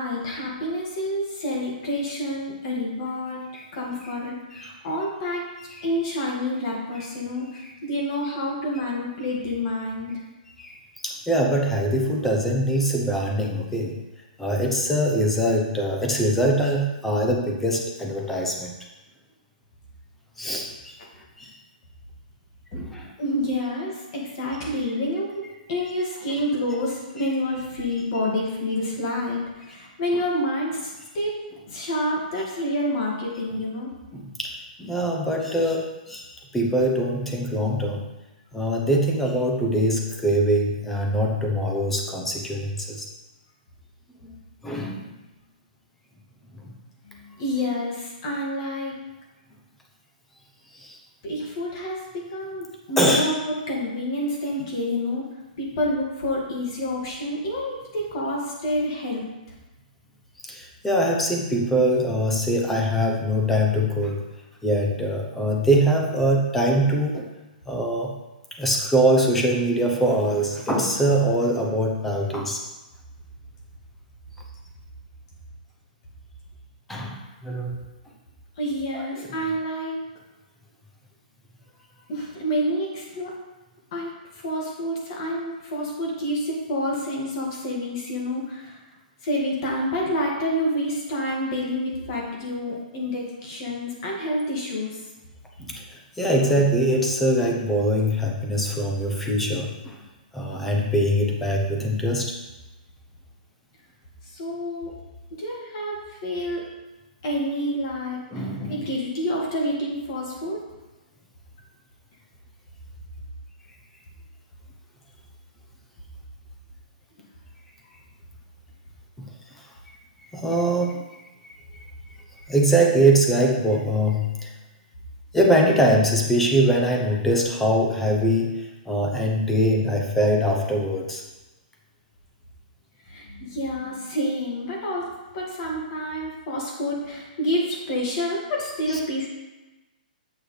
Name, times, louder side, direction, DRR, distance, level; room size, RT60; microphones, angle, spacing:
voice 1, 0.0-3.4 3.7-5.4 5.8-10.1 23.2-31.3 31.6-33.9 47.1-48.9 51.2-53.3 53.7-55.3 55.6-59.2 78.6-80.0 82.1-83.4 83.9-88.8 89.2-95.0 104.3-105.0 105.4-106.6 107.2-110.6 133.1-135.1 135.3-139.3, left 1 dB, 35° left, -2 dB, 2.0 m, -28 dB
voice 2, 11.0-14.0 14.4-18.7 20.4-21.0 21.4-21.5 22.7-23.1 30.1-30.2 33.5-33.6 34.1-34.5 34.8-38.1 38.5-43.1 44.2-44.3 44.6-45.1 46.6-46.7 50.7-51.0 53.0-53.3 60.4-64.2 64.6-67.3 67.7-68.1 68.6-72.6 76.9-77.9 78.9-79.3 95.6-100.0 100.3-102.3 108.3-108.8 120.3-121.0 122.5-124.5 125.3-131.2 138.9-139.0, right 1 dB, 5° left, 0 dB, 0.7 m, -23 dB
8.7 x 6.5 x 3.3 m, 1.1 s
hypercardioid pair, 175°, 5 cm